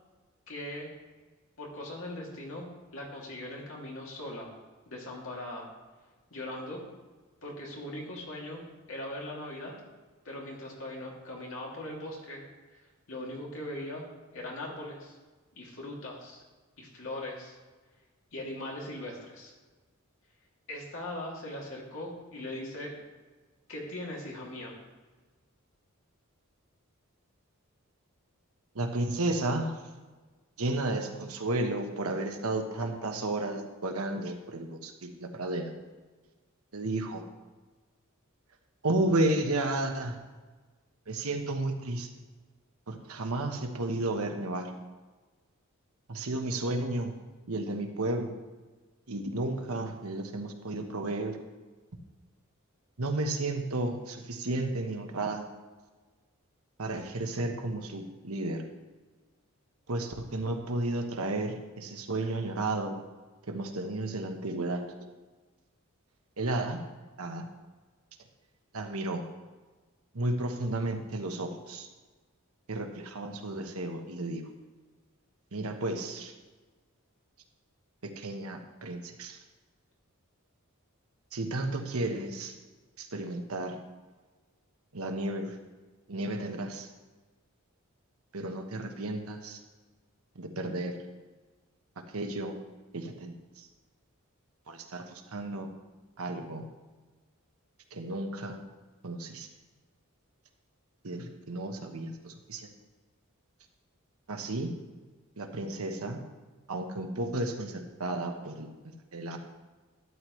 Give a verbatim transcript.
que por cosas del destino la consiguió en el camino sola, desamparada, llorando porque su único sueño era ver la Navidad, pero mientras caminaba por el bosque, lo único que veía eran árboles y frutas y flores y animales silvestres. Esta hada se le acercó y le dice: ¿qué tienes, hija mía? La princesa, llena de desconsuelo por haber estado tantas horas vagando por el bosque y la pradera, le dijo: oh bella hada, me siento muy triste porque jamás he podido ver nevar. Ha sido mi sueño y el de mi pueblo, y nunca les hemos podido proveer. No me siento suficiente ni honrada para ejercer como su líder, puesto que no he podido traer ese sueño añorado que hemos tenido desde la antigüedad. El hada, hada la miró muy profundamente en los ojos que reflejaban su deseo y le dijo: mira pues, pequeña princesa, si tanto quieres experimentar la nieve, nieve tendrás, pero no te arrepientas de perder aquello que ya tenías por estar buscando algo que nunca conociste y del que no sabías lo suficiente. Así, la princesa, aunque un poco desconcertada por el mensaje del hada,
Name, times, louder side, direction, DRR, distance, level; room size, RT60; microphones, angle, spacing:
voice 1, 0.5-0.9 1.6-4.5 4.9-5.7 6.3-6.8 7.4-9.7 10.2-12.4 12.7-12.8 13.1-14.1 14.3-15.2 15.6-16.4 16.8-17.5 18.3-19.5 20.7-22.9 23.7-24.8, left 1 dB, 65° left, -2 dB, 2.6 m, -40 dB
voice 2, 28.7-29.8 30.6-35.7 36.7-37.2 38.8-40.2 41.1-42.1 42.9-44.7 46.1-47.1 47.5-48.3 49.1-51.4 53.0-55.4 56.8-58.6 59.9-63.0 63.5-64.8 66.4-66.8 67.2-67.5 68.7-69.2 70.1-71.9 72.7-74.4 75.5-76.3 78.2-79.4 81.3-82.5 83.0-83.8 84.9-85.6 86.1-86.9 88.3-89.6 90.3-91.0 92.1-92.5 92.9-93.7 94.7-95.7 96.2-96.7 97.9-98.6 99.0-99.5 101.0-102.7 104.3-104.7 105.4-106.2 106.7-108.7 109.1-109.4, right 2 dB, 85° right, 5 dB, 1.1 m, -32 dB
12.5 x 9.3 x 3.2 m, 1.3 s
head